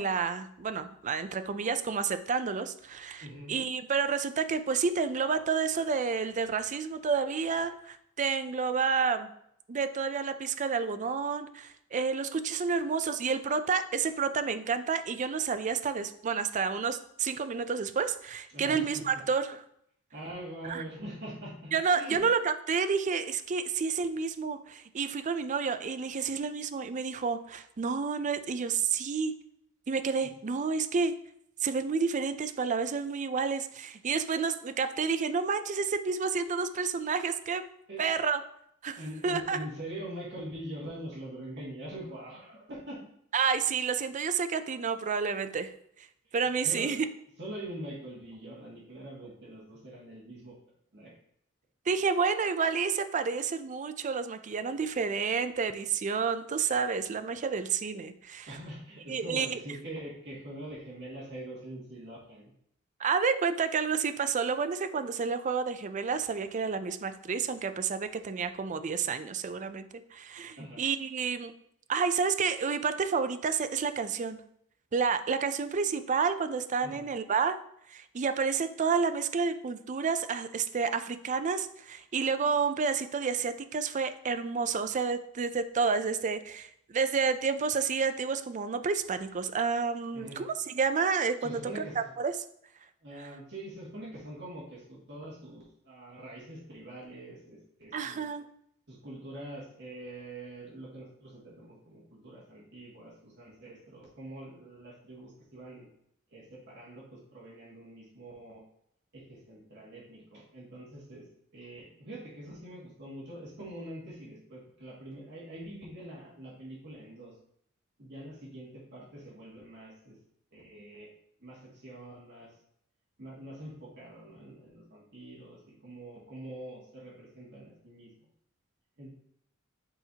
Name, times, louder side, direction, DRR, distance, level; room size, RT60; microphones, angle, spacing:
voice 1, 0.0-9.3 9.7-19.6 20.7-20.8 21.7-29.3 29.9-31.1 31.6-37.6 38.0-38.4 38.8-39.0 39.2-39.6 43.3-45.7 46.3-47.0 51.9-58.5 59.1-59.6 63.0-69.8 70.1-71.5 71.9-74.4 74.9-77.6 77.9-92.3 97.9-98.5, right 5 dB, 35° right, 11 dB, 0.4 m, -30 dB
voice 2, 3.2-3.5 18.5-19.2 20.1-22.2 30.2-30.3 37.9-38.0 39.0-43.0 46.2-46.3 46.6-47.0 47.4-50.6 50.9-51.1 58.5-62.5 70.6-70.8 76.8-77.1 90.1-90.4 91.4-92.1 93.0-98.2 98.9-105.9 106.3-108.6 109.1-111.3 111.5-117.3 118.0-120.1 120.5-121.1 121.4-122.5 123.2-128.1 129.0-129.1, right 1 dB, 55° right, -5 dB, 2.2 m, -44 dB
8.0 x 4.2 x 2.8 m, 0.70 s
head